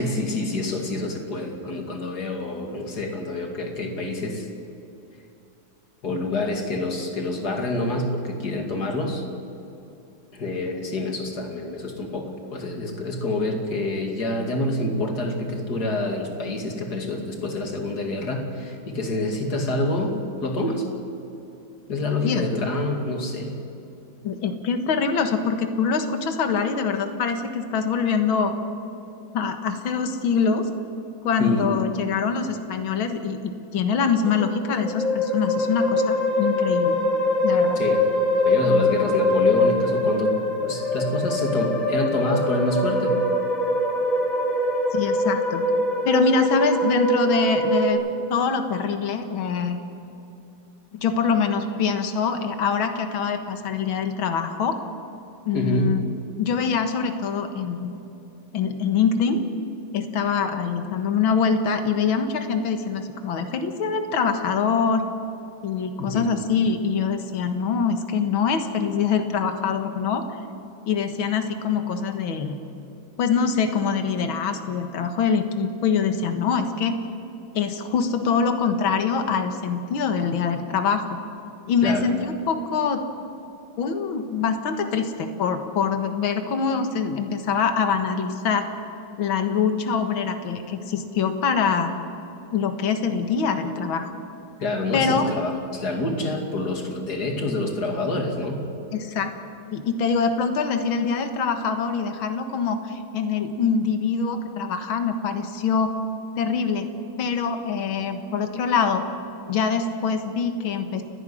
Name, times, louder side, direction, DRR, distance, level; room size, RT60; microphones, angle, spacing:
voice 1, 0.0-4.5 6.0-9.3 10.3-20.8 21.9-23.5 31.4-31.7 37.8-38.0 38.4-40.3 40.6-43.2 55.5-56.0 66.0-66.3 81.8-82.1 94.6-98.6, left 2 dB, 50° left, 3 dB, 3.0 m, -27 dB
voice 2, 22.2-22.6 24.2-28.5 29.3-30.7 31.2-37.0 37.4-37.8 44.9-45.7 46.0-48.0 48.3-49.8 50.9-54.8 55.5-56.1 56.4-57.9 58.5-59.4 59.9-65.0 65.6-70.3 70.9-72.6 73.2-77.0 77.5-81.2 81.7-83.0 83.8-88.7 89.2-91.9 92.5-94.1 94.9-95.3 98.9-99.3 99.7-105.9 106.4-106.9 107.2-109.0 109.5-111.0, left 6 dB, 75° left, 7 dB, 2.3 m, -24 dB
sound 1, 34.3-47.9, left 1 dB, ahead, 4.9 m, -23 dB
30.0 x 11.5 x 10.0 m, 2.8 s
omnidirectional pair, 2.2 m